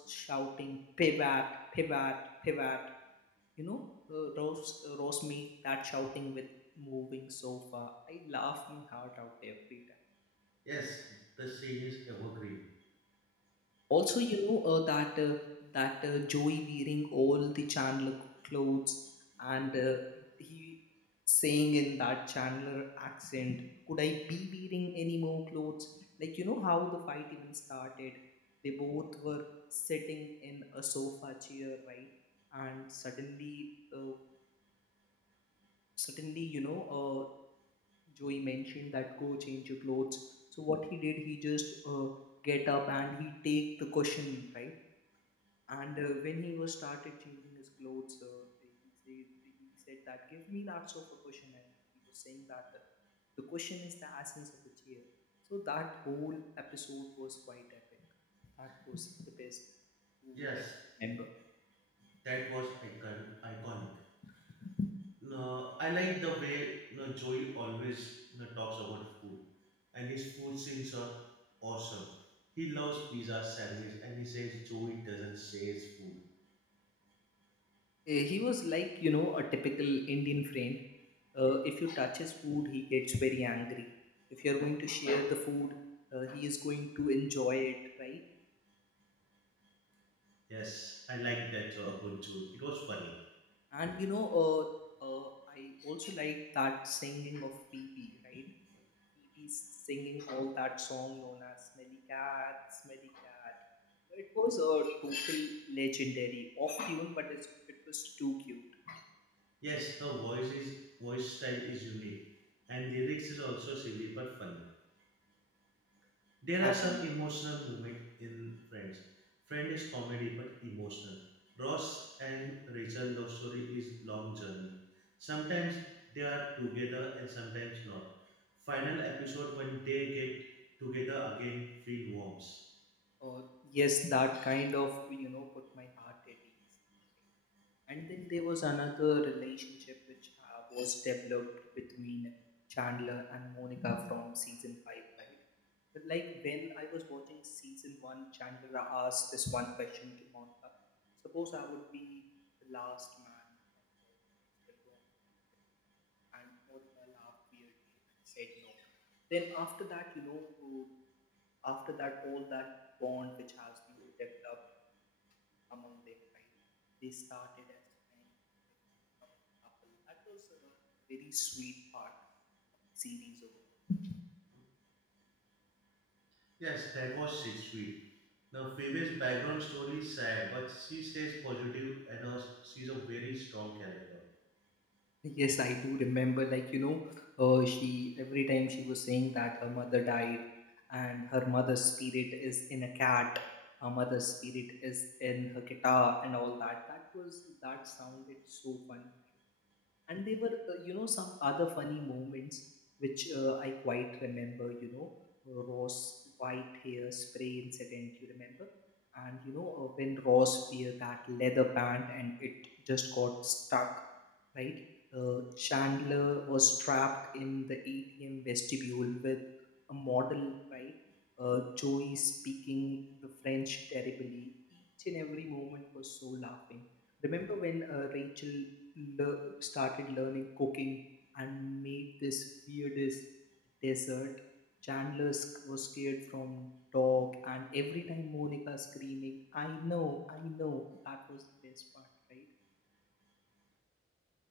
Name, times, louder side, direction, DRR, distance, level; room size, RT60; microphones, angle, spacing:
voice 1, 0.1-1.4 1.7-2.1 2.4-2.8 3.6-3.8 4.1-6.4 6.8-9.8 13.9-15.4 15.6-18.1 18.4-19.0 19.4-20.0 20.5-20.7 21.3-23.6 23.9-25.7 26.2-28.1 28.6-29.4 29.9-32.1 32.5-33.6 33.9-34.2 36.0-37.2 38.2-40.1 40.6-42.1 42.4-44.7 45.7-48.4 49.1-49.2 49.6-50.8 51.2-51.6 52.3-52.6 53.5-54.5 54.9-55.0 55.5-56.4 56.7-57.8 58.6-59.5 60.2-60.4 61.0-61.3 64.6-64.9 78.1-80.8 81.3-83.9 84.4-85.7 86.1-88.2 93.7-94.7 95.0-98.4 99.2-99.5 99.9-102.5 102.8-103.5 104.1-107.4 107.9-108.6 108.9-109.0 116.6-117.0 133.2-135.5 135.7-136.3 137.9-139.8 140.4-141.4 142.0-142.3 142.8-145.3 145.9-150.5 151.3-152.2 152.7-153.4 156.3-157.7 158.4-158.7 159.3-160.8 161.6-162.7 163.0-163.3 163.6-164.6 165.7-166.1 167.0-167.8 170.3-170.4 170.6-170.7 171.2-172.1 173.0-173.3 173.9-174.0 185.2-190.4 190.9-193.3 193.8-198.2 198.5-199.1 200.1-202.6 203.0-205.1 205.5-206.1 206.4-208.5 209.1-212.5 212.9-213.9 214.5-214.7 215.1-219.4 219.9-220.9 221.4-223.2 223.4-224.8 225.1-226.8 227.2-228.7 229.0-231.0 231.3-233.2 233.8-234.3 234.9-242.0 242.3-242.4, left 4 dB, 45° left, 6 dB, 0.3 m, -36 dB
voice 2, 10.7-11.0 11.4-12.6 58.7-58.8 60.3-60.7 62.0-63.9 65.2-69.4 69.9-71.1 71.6-72.1 72.6-76.2 90.5-93.1 98.7-98.8 109.6-112.1 112.7-114.6 116.4-119.0 119.5-121.2 121.6-124.7 125.2-125.8 126.1-128.1 128.7-130.3 130.8-132.6 164.0-164.1 176.6-177.9 178.5-184.2, right 1 dB, 75° right, -2 dB, 1.0 m, -40 dB
3.3 x 2.7 x 4.6 m, 0.94 s
head